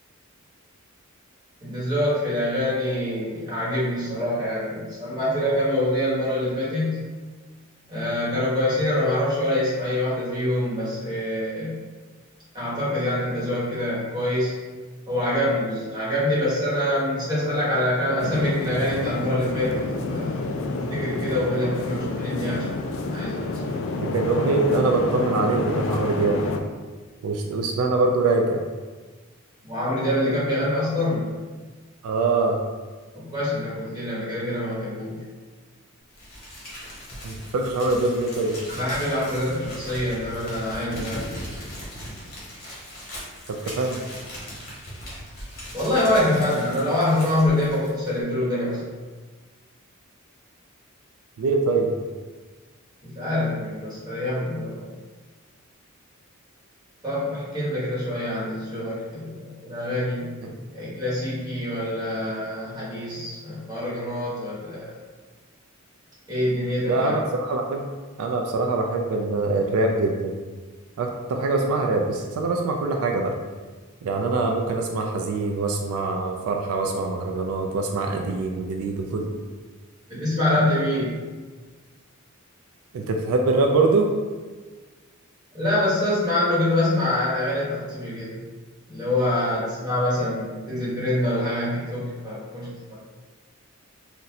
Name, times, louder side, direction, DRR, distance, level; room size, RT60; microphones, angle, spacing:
voice 1, 1.6-7.1 7.9-11.8 12.5-14.6 15.1-20.4 20.9-23.8 29.6-31.3 33.1-35.2 38.7-41.3 45.7-48.8 53.0-54.9 57.0-60.3 60.7-65.0 66.3-67.2 80.1-81.1 85.5-88.4 88.9-92.9, left 1 dB, 20° right, -9 dB, 1.3 m, -25 dB
sound 1, 18.2-26.6, left 3 dB, 65° left, 0.3 m, -28 dB
voice 2, 24.0-26.4 27.2-28.6 32.0-32.6 37.2-38.6 43.5-44.0 51.4-51.9 60.4-60.6 66.9-67.9 68.2-70.4 71.0-73.3 74.0-79.3 82.9-84.1, right 3 dB, 85° right, 2 dB, 0.3 m, -23 dB
Crumpling crinkling, 36.1-48.2, equal, 45° left, 1.1 m, -39 dB
3.9 x 2.1 x 2.7 m, 1.4 s
head